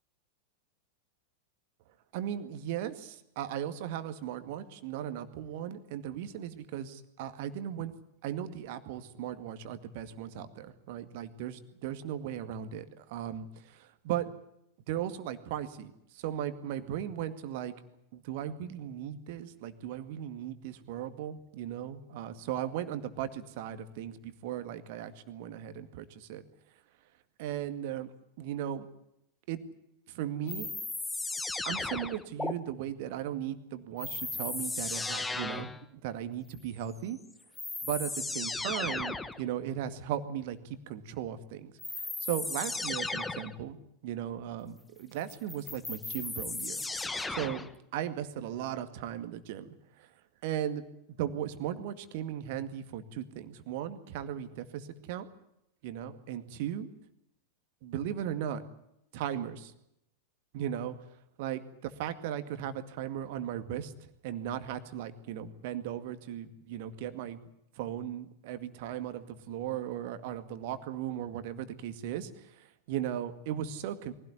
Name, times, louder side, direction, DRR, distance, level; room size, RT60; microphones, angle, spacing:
voice 1, 2.1-2.9 3.4-6.9 7.2-7.9 8.2-10.5 10.9-11.5 11.8-12.8 13.1-13.4 14.1-14.2 14.9-15.9 16.2-17.7 18.3-23.3 23.6-24.1 24.4-25.8 26.3-26.4 27.4-28.1 28.4-28.8 29.5-29.6 30.2-30.7 31.7-33.6 33.9-35.7 36.0-37.2 37.9-38.1 38.4-40.6 40.9-41.4 42.3-43.8 44.0-44.7 45.1-46.8 47.4-47.6 47.9-49.6 50.4-50.8 51.2-53.2 53.7-54.5 55.1-55.3 55.8-56.9 57.8-58.6 59.1-59.6 60.5-60.9 61.4-61.6 62.0-63.9 64.2-66.4 66.7-67.4 67.8-69.2 69.5-72.3 72.9-74.1, right 10 dB, 50° right, 10 dB, 2.1 m, -36 dB
sound 1, 30.5-32.5 34.0-35.8 37.1-37.2 37.6-39.4 41.8-43.6 45.3-47.7, left 3 dB, 10° left, 1.3 m, -35 dB
23.0 x 17.0 x 9.6 m, 0.78 s
figure-of-eight pair, 90°, 0 cm